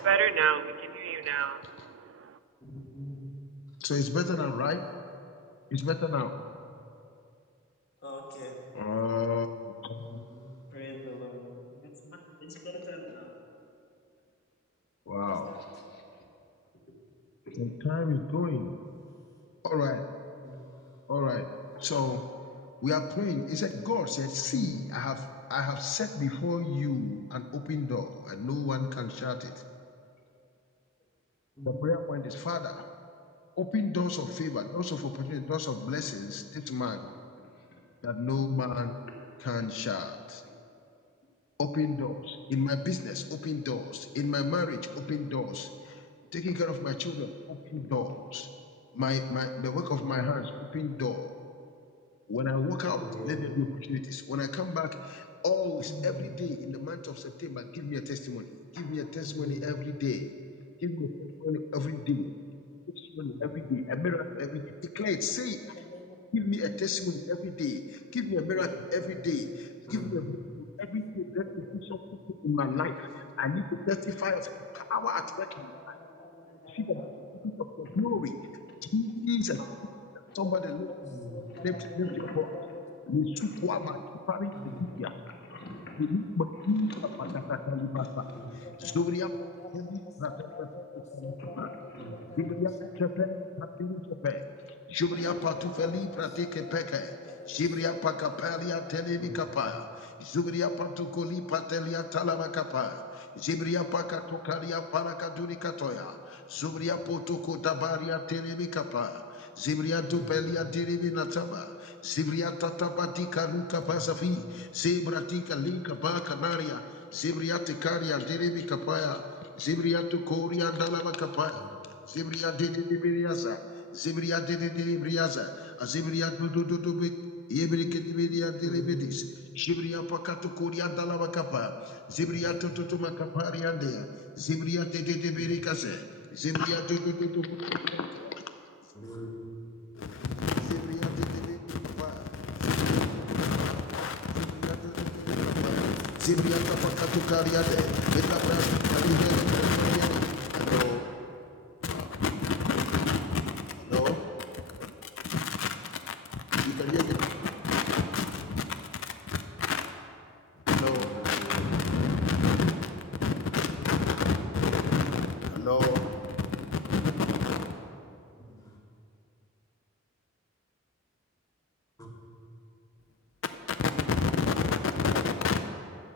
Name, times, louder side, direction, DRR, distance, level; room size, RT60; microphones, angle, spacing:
voice 1, 0.0-2.4, right 8 dB, 80° right, 15 dB, 0.4 m, -29 dB
voice 2, 2.6-3.3 6.3-6.4 10.0-10.6 20.4-21.0 24.4-25.0 31.5-31.8 52.9-53.4 55.8-56.3 59.2-59.6 63.2-63.5 69.9-70.1 81.0-81.5 84.5-84.8 88.1-88.5 91.9-92.2 99.2-99.3 106.6-106.9 110.0-110.3 113.8-114.0 121.5-121.7 128.6-129.1 132.2-132.4 135.3-135.7 138.9-139.3 143.0-143.2 146.2-147.1 149.9-150.3 160.9-161.7 164.3-164.4 164.8-165.0 168.5-168.8 172.0-172.1, equal, 20° left, -1 dB, 1.6 m, -42 dB
voice 3, 3.8-4.8 5.7-6.3 8.8-10.2 15.1-15.5 17.6-18.7 19.6-20.0 21.1-21.5 21.8-22.2 22.8-25.2 25.5-29.5 31.7-32.9 33.6-37.0 38.0-38.9 39.5-40.4 41.6-46.0 46.3-48.5 48.9-51.3 52.3-58.5 58.7-60.3 60.8-62.3 63.0-65.6 66.3-72.0 72.4-75.7 76.7-77.0 77.6-78.3 78.9-79.6 80.3-80.9 81.6-82.5 83.1-84.0 84.3-84.5 85.0-85.1 86.0-86.9 87.7-88.2 88.8-89.3 89.7-90.3 90.6-90.7 91.1-91.7 92.4-92.7 93.0-94.4 94.9-97.1 97.5-116.8 117.1-121.6 122.1-123.6 123.9-127.1 127.5-129.2 129.6-134.1 134.4-136.0 136.3-138.4 140.0-151.1 151.8-154.2 154.5-157.3 157.6-158.6 158.9-159.8 160.7-162.7 163.2-167.7 173.7-175.6, left 4 dB, 75° left, 9 dB, 0.4 m, -30 dB
voice 4, 8.0-8.6 10.7-13.3 15.9-16.2 16.9-17.0 17.4-17.6 21.7-22.0 35.5-35.6 36.7-36.9 37.4-37.9 40.5-40.6 43.5-43.6 47.7-48.2 53.3-53.5 58.7-58.9 59.2-59.3 68.5-69.6 69.9-70.1 71.3-72.1 72.9-73.1 76.9-77.1 77.9-78.0 78.7-78.8 79.4-79.7 80.3-80.4 81.5-82.4 83.4-83.6 84.6-85.0 85.3-86.1 86.5-87.4 87.9-88.6 91.4-91.5 91.9-92.1 92.4-92.5 95.1-95.9, left 1 dB, 55° left, 1 dB, 1.5 m, -46 dB
voice 5, 15.3-15.6 65.6-66.2 71.0-71.1 74.8-77.1 80.3-82.9 88.6-92.9 95.1-99.0, left 2 dB, 35° left, 2 dB, 1.2 m, -46 dB
12.0 x 6.3 x 7.6 m, 2.5 s
head